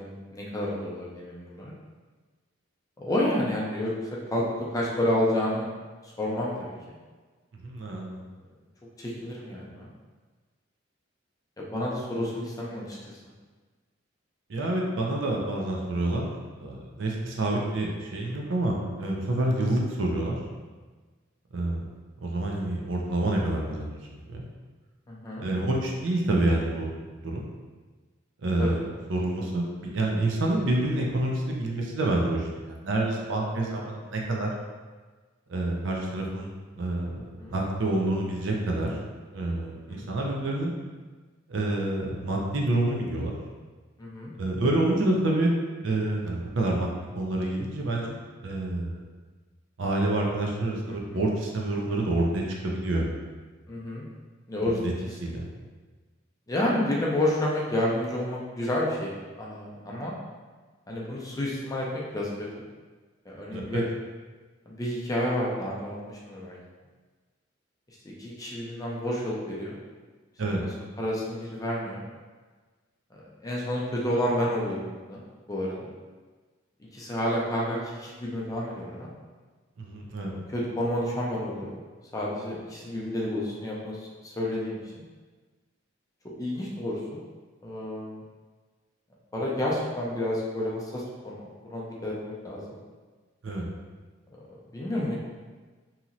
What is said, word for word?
Ne kadar alıyorlar diye memurlar. O yani, hani, yoksa kalkıp da kaç para alacağını sormam tabii ki. Hı hı, anladım. Çok çekinirim yani ben. Ya, bana da sorulsun istemem açıkçası. Ya, evet, bana da bazen soruyorlar. Eee, neyse ki sabit bir şeyim yok ama, eee, bu sefer yıllık soruyorlar. Eee, o zaman, hani, ortalama ne kadar kazanıyorsun gibi. Hı hı. Eee, hoş değil tabii yani bu durum. Eee, Tabii. sorulması. Bi yani insanların birbirinin ekonomisini bilmesi de bence hoş değil. Yani neredeyse banka hesabında ne kadar, eee, karşı tarafın, eee, Hı hı. nakdi olduğunu bilecek kadar, eee, insanlar birbirlerinin, eee, maddi durumunu biliyorlar. Hı hı. Eee, öyle olunca da tabii, eee, hani, bu kadar maddi konulara gelince bence, eee, aile ve arkadaşlar arasında böyle borç isteme durumları da ortaya çıkabiliyor Hı hı. Doğru. bunun etkisiyle. Yani birine borç vermek, yardımcı olmak güzel bir şey. Aaa, ama, hani, bunu suistimal etmek biraz kötü. Ya, örnek Evet. veriyorum, bir hikâye var, daha önce anlatmışımdır belki. İşte, iki kişi birbirinden borç alıp veriyor. İşte, Evet. en son parasını biri vermiyor. Eee, en sonu kötü olan ben oluyorum burada bu arada. İkisi hâlâ kâkâ kikiki gülmeye devam ediyorlar ama, Hı hı. Evet. eee, kötü konuma düşen ben oluyorum. Sadece ikisi birbir dedikodusunu yaptığını s söylediğim için. Çok ilginç doğrusu. Emm, para gerçekten birazcık böyle hassas bir konu. Buna dikkat etmek lazım. Evet. Eee, bilmiyorum,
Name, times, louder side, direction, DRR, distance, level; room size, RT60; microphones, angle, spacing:
voice 1, 0.0-1.7 3.0-3.9 4.3-4.4 4.7-5.7 6.0-7.0 9.0-9.9 11.6-13.0 13.2-13.3 25.1-25.5 28.6-28.8 33.6-33.9 37.4-37.6 39.9-40.1 44.0-44.3 48.0-48.2 50.9-51.0 51.7-52.1 53.7-54.1 54.5-54.8 55.0-55.1 56.5-60.1 60.9-62.6 63.3-63.9 64.7-66.6 68.0-69.8 70.4-72.0 73.1-75.2 75.5-75.9 76.9-79.1 80.2-81.7 82.1-85.0 86.4-87.2 87.6-88.2 89.3-92.8 94.7-95.2, left 1 dB, 20° left, -4 dB, 0.5 m, -30 dB
voice 2, 7.6-8.2 14.5-16.3 16.6-20.4 21.5-21.8 22.2-24.0 24.3-24.4 25.4-26.9 27.2-27.5 28.4-28.8 29.1-34.5 35.5-37.1 37.5-39.0 39.3-40.7 41.5-43.4 44.4-45.5 45.8-46.9 47.2-48.1 48.4-49.0 49.8-53.0 55.2-55.5 63.5-63.8 70.4-70.6 79.8-80.3 93.4-93.7, right 2 dB, 70° right, -1 dB, 0.5 m, -27 dB
2.9 x 2.8 x 2.5 m, 1.4 s
head